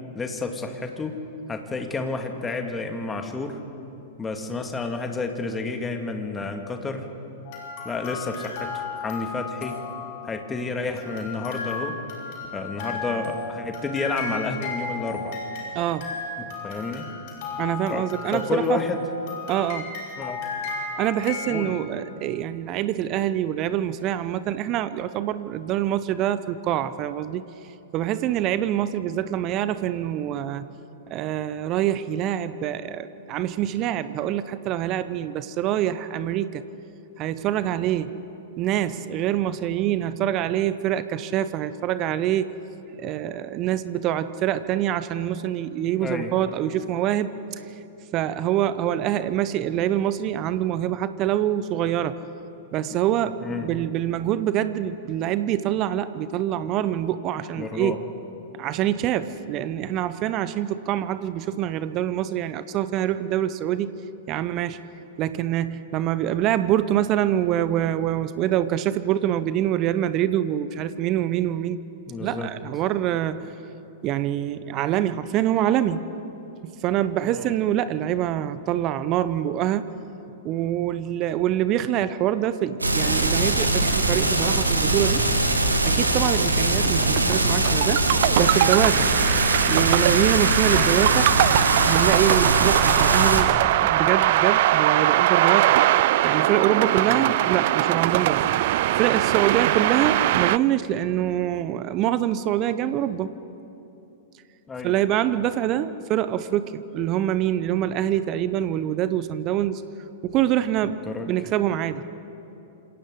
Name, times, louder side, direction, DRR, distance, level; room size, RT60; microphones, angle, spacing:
voice 1, 0.1-1.2 1.5-3.6 4.2-7.1 7.8-9.8 10.2-12.0 12.5-15.4 16.4-17.1 17.9-18.1 18.3-19.0 20.2-20.4 21.5-21.7 45.9-46.3 53.4-53.7 57.5-58.0 72.1-72.5 77.3-77.5 90.7-91.0 97.1-97.3 104.7-104.9 110.8-111.3, left 3 dB, 15° left, 4 dB, 2.1 m, -30 dB
sound 1, 7.4-10.6 11.0-22.1, left 4 dB, 45° left, 5.5 m, -35 dB
voice 2, 15.7-16.1 17.6-18.8 19.5-19.9 21.0-27.4 27.9-30.7 31.1-36.6 37.2-38.2 38.6-42.6 42.9-47.3 48.1-52.2 52.7-58.0 58.5-64.0 64.3-64.8 65.2-71.8 72.2-73.5 74.0-76.0 76.6-79.9 80.4-85.3 85.8-88.1 88.4-89.1 89.6-91.3 91.9-95.8 96.2-98.5 99.0-103.3 104.8-109.8 110.2-111.0 111.3-112.0, right 11 dB, 35° right, 14 dB, 0.8 m, -25 dB
sound 2, 82.8-93.4, right 2 dB, 80° right, 2.0 m, -22 dB
Devil's Foot Pop and Pour Morphagene Reel, 86.8-100.6, right 15 dB, 50° right, 0.4 m, -21 dB
27.0 x 27.0 x 3.9 m, 2.8 s
figure-of-eight pair, 100°, 0 cm